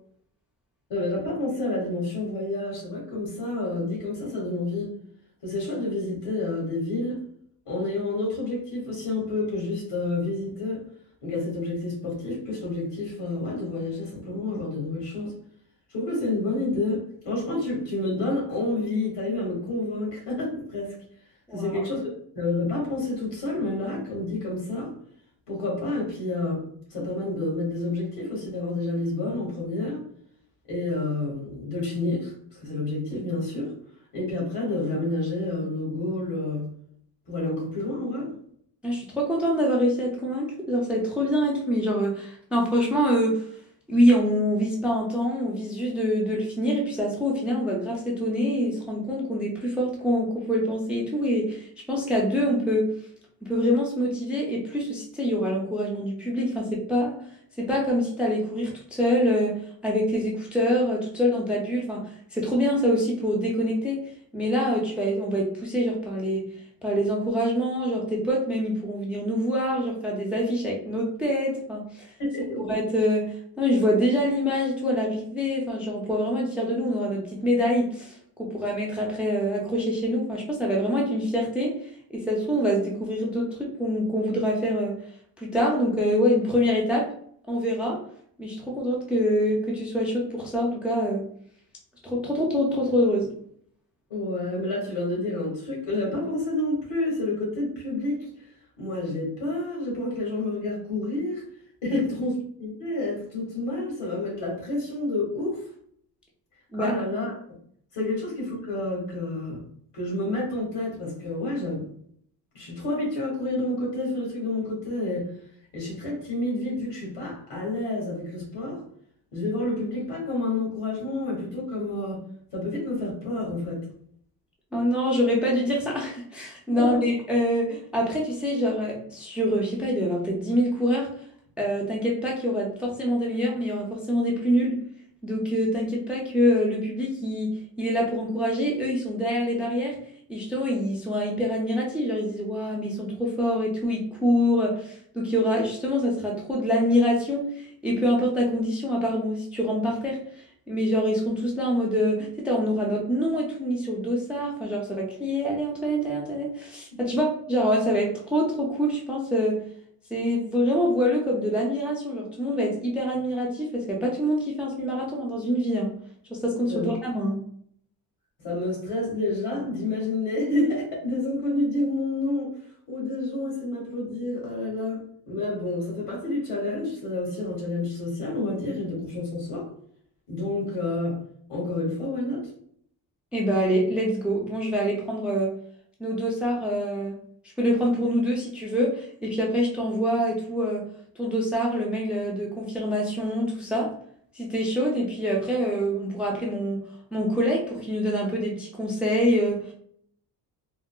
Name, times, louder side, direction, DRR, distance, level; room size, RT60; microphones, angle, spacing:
voice 1, 0.9-4.9 5.4-7.2 7.6-10.8 11.2-15.3 15.9-20.9 21.5-22.1 22.3-24.9 25.5-26.6 26.9-30.0 30.7-33.7 34.1-36.7 37.3-38.3 72.3-72.6 94.1-98.2 98.8-101.4 101.8-102.3 102.6-105.6 106.7-107.3 107.9-109.6 109.9-111.8 112.5-115.3 115.7-118.8 119.3-122.2 122.5-123.8 126.8-127.0 166.7-166.9 168.4-172.5 172.9-179.6 180.3-181.2 181.5-182.4, left 2 dB, 80° left, -3 dB, 1.5 m, -29 dB
voice 2, 38.8-43.5 43.9-52.9 53.4-57.2 57.6-62.0 62.3-64.0 64.3-66.4 66.8-72.1 72.6-81.7 82.1-84.9 85.4-87.1 87.5-88.0 88.4-91.3 92.0-93.3 101.9-102.0 106.7-106.9 124.7-131.1 131.6-134.8 135.2-137.5 137.8-140.0 140.3-159.6 160.1-165.9 166.3-167.4 183.3-185.5 186.0-187.2 187.6-190.8 191.2-193.9 194.3-196.8 197.1-199.7, equal, 5° right, -2 dB, 0.3 m, -25 dB
3.7 x 2.1 x 2.2 m, 0.63 s
cardioid pair, 160°, 41 cm